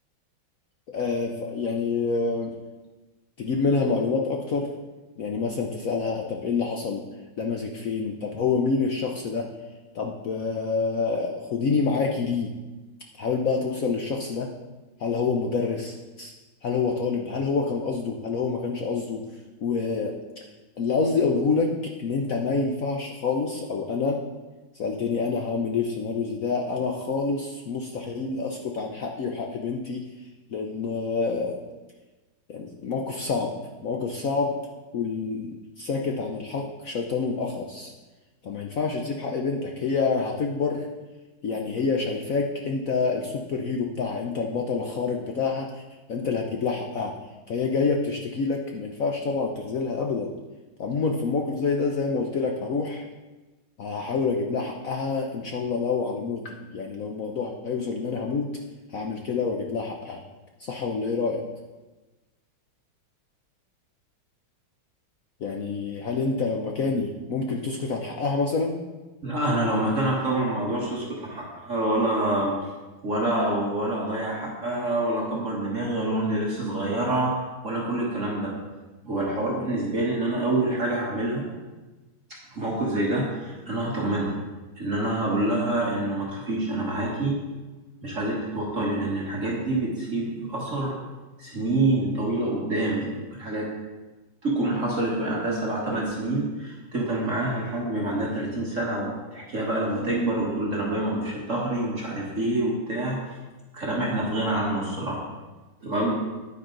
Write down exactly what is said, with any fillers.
آه، ف- يعني آه، تجيب منها معلومات اكتر. يعني مثلا تسألها طب ايه اللي حصل، لمسك فين، طب هو مين الشخص ده، طب آه، خديني معاكي ليه. تحاول بقى توصل للشخص ده. هل هو مدرس، هل هو طالب، هل هو كان قصده، هل هو ما كانش قصده. واللي قصدي اقوله لك ان انت ما ينفعش خالص، او انا سألتني انا هعمل ايه في سيناريو زي ده، انا خالص مستحيل اسكت عن حقي وحق بنتي. لان يعني موقف صعب، موقف صعب. والساكت عن الحق شيطان أخرس. فما ينفعش تسيب حق بنتك، هي هتكبر. يعني هي شايفاك انت السوبر هيرو بتاعها، انت البطل الخارق بتاعها، انت اللي هتجيب لها حقها. فهي جاية بتشتكي لك، ما ينفعش طبعا تخذلها ابدا. فعموما في الموقف زي ده، زي ما قلت لك، هروح هحاول اجيب لها حقها ان شاء الله لو على موتي. يعني لو الموضوع هيوصل ان انا هموت، هعمل كده واجيب لها حقها. صح ولا ايه رأيك؟ يعني هل انت لو مكاني ممكن تسكت عن حقها مثلا؟ لا، انا لو مكانك طبعا ما اقدرش اسكت عن حقها، ولا ولا ولا اضيع حقها، ولا اكبر دماغي، ولا اقول دي لسه صغيره، ولا كل الكلام ده. هو الحوار بالنسبه لي ان انا اول حاجه هعملها في موقف زي ده، ان انا هطمنها، ان انا هقول لها انه ما تخافيش انا معاكي، مش عايزك تتوتري، لان الحاجات دي بتسيب اثر سنين طويله قدام. يعني ممكن حاجات تكون حصلت وهي عندها سبع تمن سنين، تفضل معاها لحد ما يبقى عندها تلاتين سنة، وتحكيها بقى لما تكبر وتقول ده أنا أبويا ما وقفش في ظهري ومش عارف إيه وبتاع. كلام إحنا في غنى عنه الصراحة. تمام.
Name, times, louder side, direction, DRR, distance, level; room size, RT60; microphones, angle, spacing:
voice 1, 0.9-2.6 3.4-4.7 5.2-7.0 7.4-9.6 9.9-12.5 13.2-14.5 15.0-16.3 16.6-19.2 19.6-20.2 20.8-24.3 24.8-30.1 30.5-31.6 32.5-33.5 33.8-34.6 34.9-37.9 38.4-40.9 41.4-45.8 46.1-47.1 47.5-50.3 50.8-53.1 53.8-58.6 58.9-60.2 60.6-61.5 65.4-68.8, left 4 dB, 65° left, 1 dB, 0.8 m, -27 dB
voice 2, 69.2-72.5 73.0-77.3 77.6-78.5 79.0-81.4 82.5-84.3 84.8-87.4 88.0-90.9 91.4-93.7 94.4-103.2 103.7-105.2 105.8-106.2, right 1 dB, 40° right, -4 dB, 1.7 m, -26 dB
9.6 x 9.4 x 3.9 m, 1.2 s
omnidirectional pair, 2.3 m